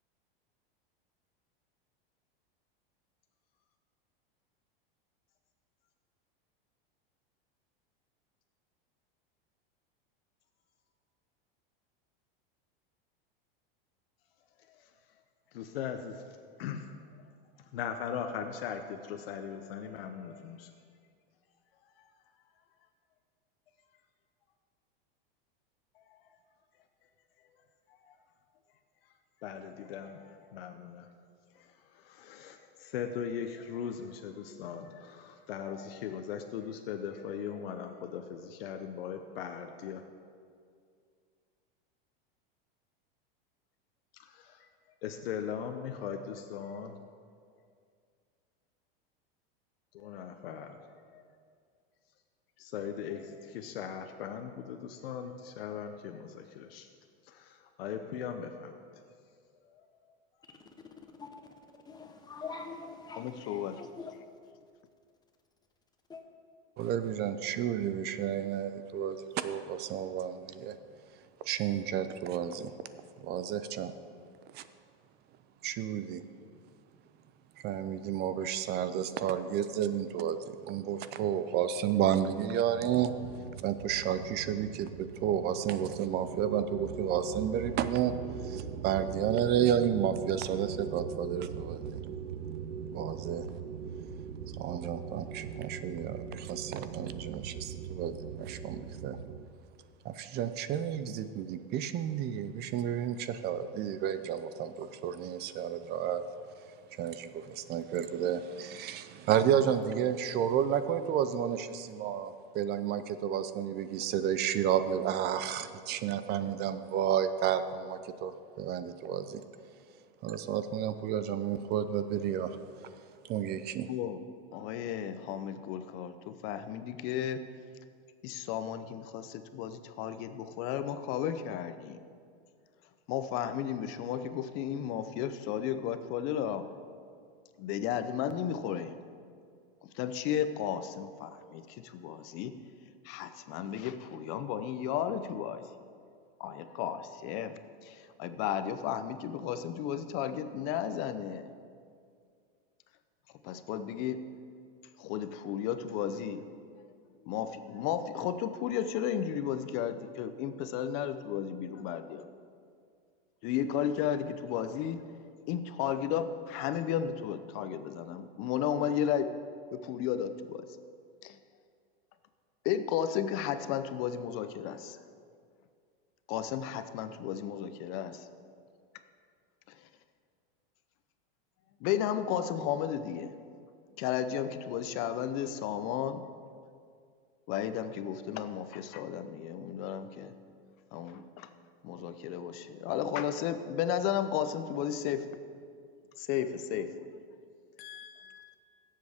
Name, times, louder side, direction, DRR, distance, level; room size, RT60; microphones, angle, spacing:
voice 1, 15.5-16.2 16.6-16.9 17.6-20.7 22.0-22.1 25.9-26.2 27.9-28.1 29.4-31.1 31.5-40.0 44.1-44.7 45.0-46.9 49.9-50.8 51.1-51.3 52.6-56.9 57.3-58.8 59.7-59.9 197.8-198.6, left 8 dB, 80° left, 6 dB, 0.8 m, -40 dB
voice 2, 61.9-64.1 66.1-66.2, left 4 dB, 15° left, 4 dB, 1.1 m, -44 dB
voice 3, 63.2-63.8 123.9-124.3 124.5-127.4 128.2-132.0 133.1-136.7 137.6-139.0 139.9-142.6 143.0-145.6 146.4-151.5 153.4-154.3 155.0-156.4 157.2-162.2 163.4-165.1 165.5-169.3 169.7-170.6 171.2-171.4 172.6-175.0 176.3-178.3 179.7-179.8 181.8-183.3 184.0-186.3 187.5-190.3 190.9-191.5 191.8-195.3 196.2-197.0, left 9 dB, 45° left, 11 dB, 0.7 m, -33 dB
voice 4, 66.8-70.8 71.5-72.7 73.2-73.9 74.5-74.6 75.6-76.2 77.6-83.1 83.6-88.1 88.4-92.0 92.9-93.5 94.6-99.2 100.0-106.2 107.0-119.4 120.2-122.6 123.2-123.9, right 9 dB, 35° right, 12 dB, 0.5 m, -31 dB
sound 1, 82.8-99.5, right 7 dB, 90° right, 0.8 m, -40 dB
17.0 x 7.5 x 3.6 m, 2.2 s
supercardioid pair, 125°, 30 cm